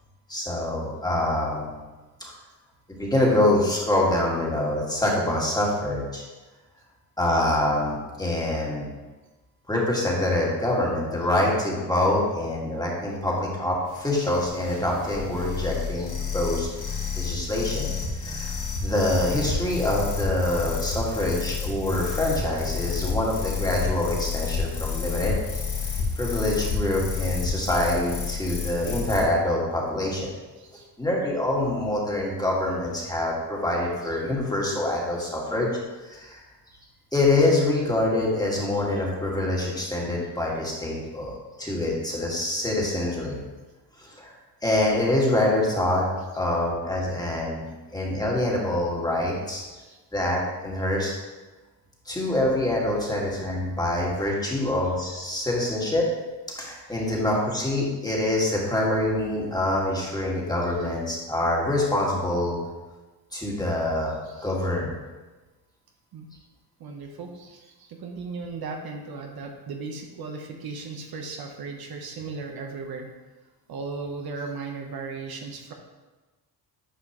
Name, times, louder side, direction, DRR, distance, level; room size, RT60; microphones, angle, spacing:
voice 1, 0.3-1.7 2.2-2.3 2.9-6.2 7.2-8.9 9.7-18.5 18.8-25.4 26.2-30.3 31.0-35.7 36.0-36.4 37.1-43.4 44.0-44.3 44.6-46.1 46.3-47.6 47.9-49.6 50.1-51.1 52.1-56.1 56.6-62.6 63.3-64.2 64.4-64.9, left 1 dB, 10° left, -3 dB, 1.9 m, -25 dB
sound 1, 13.9-29.2, left 5 dB, 65° left, 2.2 m, -30 dB
voice 2, 30.6-30.9 43.2-43.3 49.7-50.0 56.9-57.0 64.2-64.5 66.1-66.3 66.8-73.1 73.7-75.7, right 4 dB, 65° right, 2 dB, 1.1 m, -37 dB
10.0 x 5.0 x 3.0 m, 1.2 s
cardioid pair, 90°, 41 cm